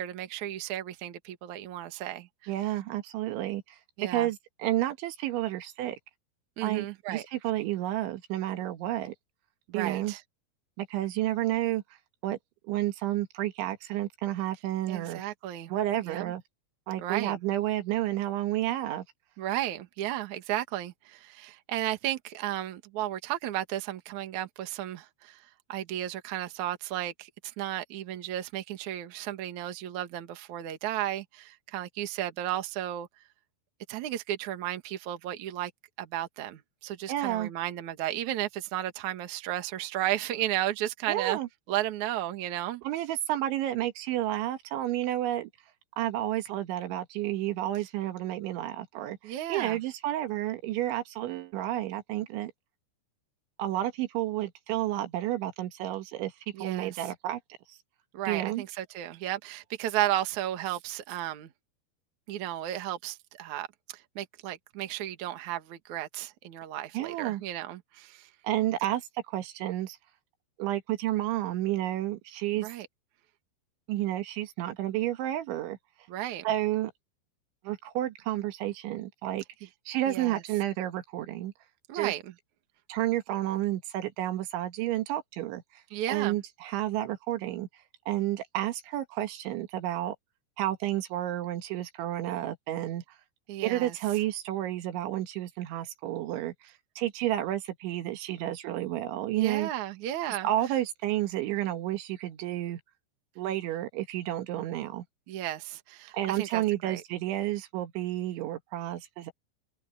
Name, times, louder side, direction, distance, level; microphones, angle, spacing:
voice 1, 0.0-2.5 4.0-4.3 6.6-7.2 9.7-10.2 14.9-15.7 16.0-16.3 17.0-17.4 19.4-25.4 25.7-33.1 33.9-35.7 36.0-41.4 41.7-42.8 49.2-49.8 56.5-57.0 58.1-61.5 62.3-68.3 72.6-72.9 76.1-76.4 80.1-80.4 81.9-82.3 85.9-86.4 93.5-93.9 99.3-100.5 105.3-107.0, right 13 dB, 55° right, 2.4 m, -34 dB
voice 2, 2.5-3.8 4.1-6.0 6.6-9.1 9.7-10.1 10.8-11.8 12.2-12.4 12.7-15.2 15.7-16.4 16.9-19.1 37.1-37.5 41.1-41.5 42.8-45.5 46.0-52.5 53.6-56.3 56.6-57.4 57.7-57.8 58.3-58.6 66.9-67.4 68.4-69.0 69.3-70.0 70.6-72.7 73.9-75.8 76.5-76.9 77.6-79.4 79.9-81.5 81.9-82.1 82.9-85.8 86.1-87.7 88.1-90.1 90.6-93.0 93.6-96.5 97.0-99.7 100.4-102.8 103.4-105.0 106.1-109.3, right 14 dB, 85° right, 4.0 m, -31 dB
omnidirectional pair, 5.2 m